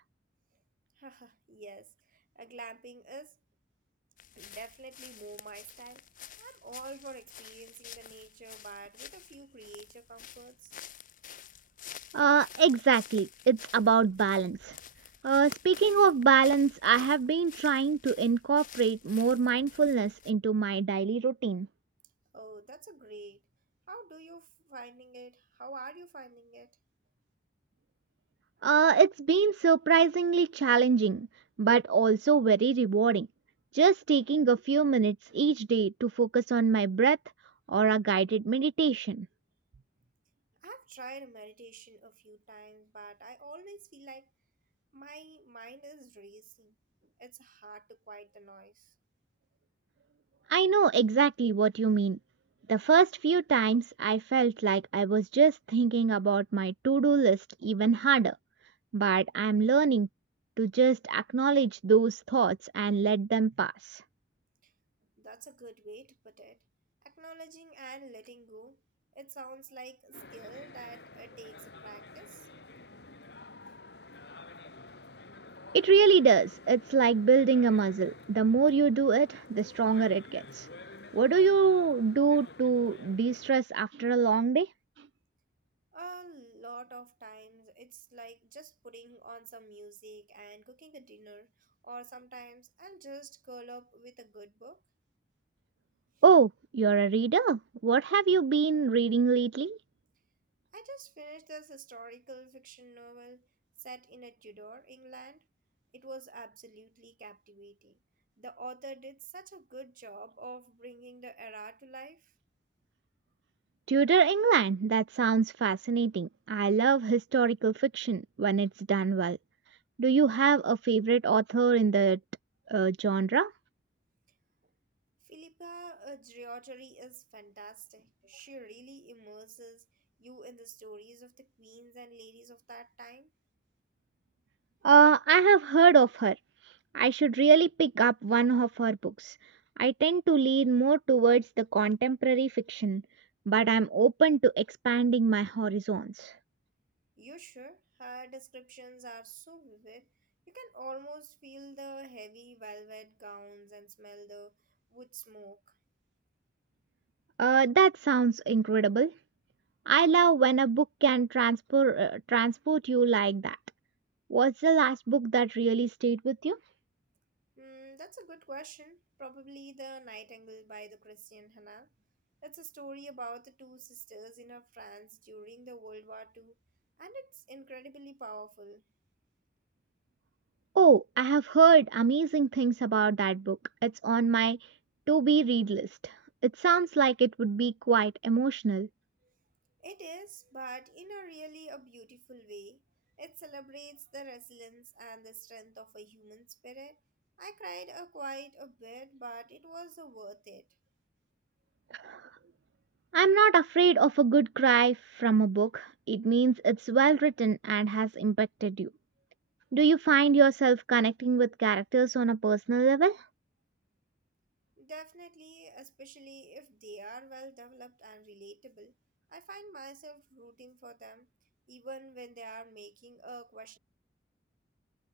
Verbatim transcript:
Haha, yes, a glamping is definitely more my style. I'm all for experiencing the nature but with a few creature comforts. Uh, exactly. It's about balance. Uh, speaking of balance, I have been trying to incorporate more mindfulness into my daily routine. Oh, that's a great. How do you finding it? How are you finding it? Uh, it's been surprisingly challenging, but also very rewarding. Just taking a few minutes each day to focus on my breath or a guided meditation. I've tried meditation a few times, but I always feel like my mind is racing. It's hard to quiet the noise. I know exactly what you mean. The first few times I felt like I was just thinking about my to do list even harder, but I'm learning to just acknowledge those thoughts and let them pass. That's a good way to put it. Acknowledging and letting go. It sounds like a skill that uh, takes a practice. It really does. It's like building a muscle. The more you do it, the stronger it gets. What do you do to de stress after a long day? A lot of times it's like just putting on some music and cooking a dinner, or sometimes I'll just curl up with a good book. Oh, you're a reader? What have you been reading lately? I just finished this historical fiction novel set in a Tudor England. It was absolutely captivating. The author did such a good job of bringing the era to life. Tudor England. That sounds fascinating. I love historical fiction when it's done well. Do you have a favorite author in that uh, genre? Philippa uh, Griotri is fantastic. She really immerses you in the stories of the queens and ladies of that time. Uh, I have heard of her. I should really pick up one of her books. I tend to lean more towards the contemporary fiction, but I'm open to expanding my horizons. You sure? Her descriptions are so vivid. You can almost feel the heavy velvet gowns and smell the wood smoke. Uh, that sounds incredible. I love when a book can transport uh, transport you like that. What's the last book that really stayed with you? Hmm, that's a good question. Probably The Nightingale by the Christian Hannah. It's a story about the two sisters in a France during the World War two, and it's incredibly powerful. Oh, I have heard amazing things about that book. It's on my to be read list. It sounds like it would be quite emotional. It is, but in a really a beautiful way. It celebrates the resilience and the strength of a human spirit. I cried a quite a bit, but it was uh, worth it. I'm not afraid of a good cry from a book. It means it's well written and has impacted you. Do you find yourself connecting with characters on a personal level? Definitely, especially if they are well developed and relatable. I find myself rooting for them even when they are making a question.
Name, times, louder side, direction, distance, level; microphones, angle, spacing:
voice 1, 1.0-3.4 4.4-6.1 6.4-10.7 22.3-23.4 23.9-26.8 40.6-44.3 44.9-46.7 47.0-48.9 50.4-50.5 64.6-64.7 65.2-66.6 67.0-68.8 69.1-72.7 73.1-73.2 85.9-91.5 91.8-94.8 100.7-103.5 103.8-105.4 105.9-108.0 108.4-112.3 125.2-129.8 130.2-133.3 147.2-150.1 150.5-154.5 154.9-155.6 167.6-171.9 172.4-176.5 177.0-178.8 189.2-189.3 189.8-192.8 193.2-197.0 197.4-200.7 214.8-218.9 219.3-221.3 221.7-223.8, right 3 dB, 50° right, 1.3 m, -47 dB
sound 1, 4.2-20.3, left 8 dB, 50° left, 3.6 m, -49 dB
voice 2, 12.1-14.8 15.2-21.7 28.6-31.3 31.6-33.3 33.7-37.2 37.7-39.3 50.5-52.2 52.7-58.4 58.9-60.1 60.6-64.0 75.7-80.7 81.1-84.7 96.2-99.8 113.9-119.4 120.0-122.2 122.7-123.5 134.8-136.4 136.9-139.4 139.8-143.0 143.5-146.4 157.4-159.1 159.9-163.6 164.3-166.6 180.8-183.6 183.8-184.6 185.1-188.9 201.9-202.2 203.1-208.9 209.7-213.3, right 6 dB, 85° right, 0.4 m, -24 dB
sound 2, 70.1-83.5, left 2 dB, 75° left, 4.7 m, -49 dB
head